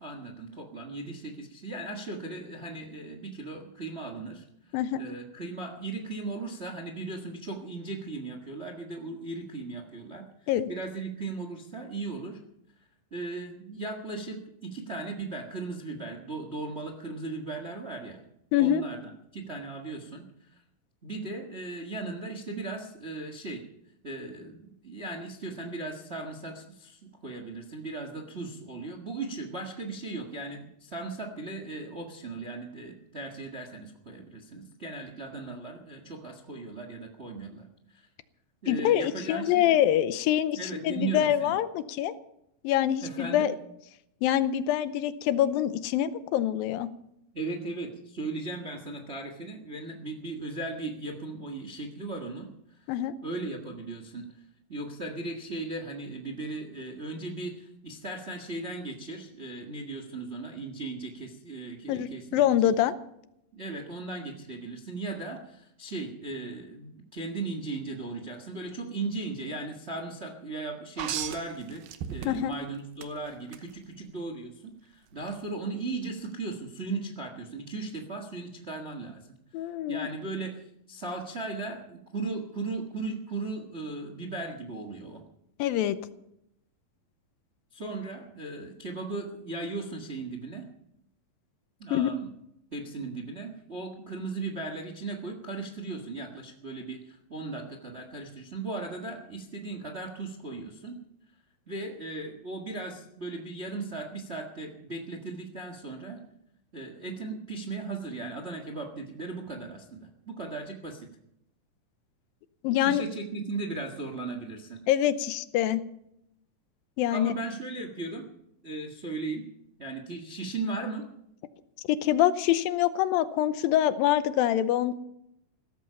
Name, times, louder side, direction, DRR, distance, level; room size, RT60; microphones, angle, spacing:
voice 1, 0.0-4.4 5.0-10.3 10.7-12.4 13.1-18.2 18.6-20.6 21.0-23.7 24.0-38.1 38.6-39.7 40.5-41.5 43.0-43.5 47.3-52.5 52.8-52.9 53.2-54.3 54.7-62.4 63.5-79.3 79.9-85.2 87.7-90.7 91.8-92.3 92.7-101.0 101.7-106.2 106.7-111.1 112.8-114.8 117.1-118.3 118.6-119.5 119.8-121.1, right 3 dB, 45° right, 4 dB, 0.8 m, -37 dB
voice 2, 18.5-18.8 38.7-42.1 42.6-43.5 44.2-46.9 52.9-53.1 61.9-62.9 72.3-72.5 79.5-80.1 85.6-86.0 91.9-92.1 112.6-113.0 114.9-115.8 117.0-117.3 121.9-124.9, left 11 dB, 85° left, 13 dB, 2.6 m, -25 dB
sound 1, 71.0-72.6 73.0-73.6 75.2-75.3, right 9 dB, 80° right, 2.8 m, -35 dB
16.5 x 13.5 x 5.7 m, 0.78 s
omnidirectional pair, 4.1 m